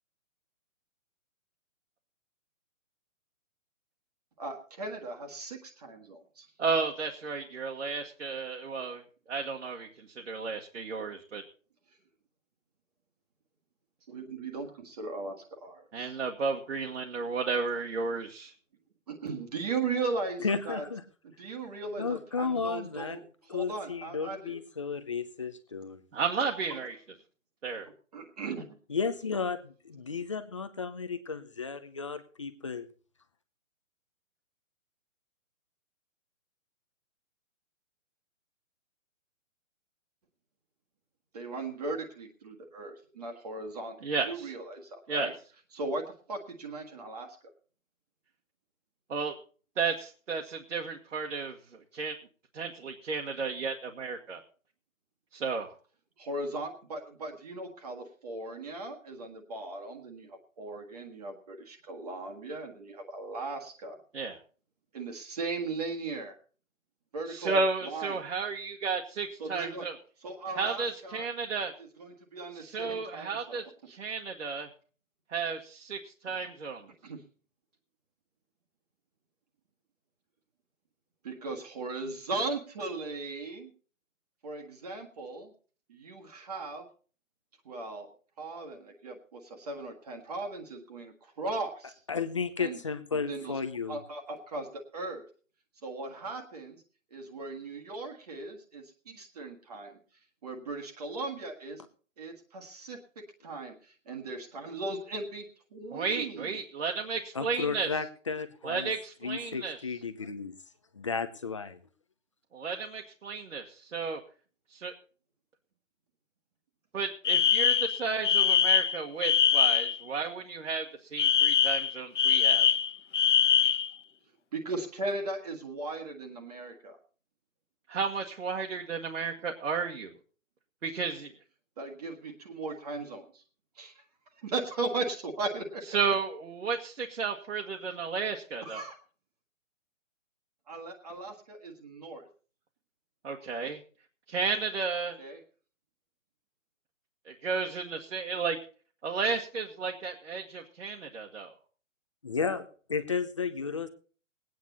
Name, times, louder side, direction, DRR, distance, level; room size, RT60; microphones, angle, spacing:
voice 1, 4.4-6.5 14.1-16.2 19.1-20.8 21.4-24.5 26.7-26.8 28.1-28.8 41.3-44.0 44.2-45.3 45.7-47.4 56.2-64.0 64.9-66.4 67.1-68.2 69.4-69.9 70.2-71.3 72.0-73.6 77.0-77.2 81.2-83.7 84.4-85.5 85.9-86.9 87.6-88.1 88.4-92.0 92.6-92.8 93.3-93.6 93.9-95.3 95.8-96.8 97.1-100.0 100.4-101.8 102.2-103.0 103.4-103.7 104.1-106.6 124.5-127.0 131.8-133.4 133.7-134.0 134.4-136.0 138.6-139.0 140.7-142.3 145.2-145.4, right 3 dB, 30° right, 2 dB, 1.6 m, -37 dB
voice 2, 6.6-9.0 9.3-11.4 15.9-18.5 26.1-27.0 27.6-27.9 44.0-44.5 45.1-45.3 49.1-49.3 49.8-51.6 51.9-52.1 52.5-54.4 55.3-55.7 64.1-64.4 67.3-69.9 70.6-71.7 72.7-74.7 75.3-76.8 105.9-107.9 108.6-109.8 112.5-114.2 114.8-114.9 116.9-122.7 127.9-130.1 130.8-131.3 135.9-138.9 143.2-143.8 144.3-145.2 147.3-148.6 149.0-151.5, right 5 dB, 60° right, 1 dB, 1.8 m, -33 dB
voice 3, 20.4-21.0 22.0-23.2 23.5-26.0 28.9-32.9 92.1-94.0 107.3-108.9 109.2-110.6 110.9-111.8 152.2-153.9, left 5 dB, 25° left, 11 dB, 0.7 m, -33 dB
Alarm, 117.2-120.0 121.2-123.9, left 8 dB, 60° left, 1.1 m, -23 dB
19.0 x 9.4 x 4.1 m, 0.40 s
hypercardioid pair, 170°, 41 cm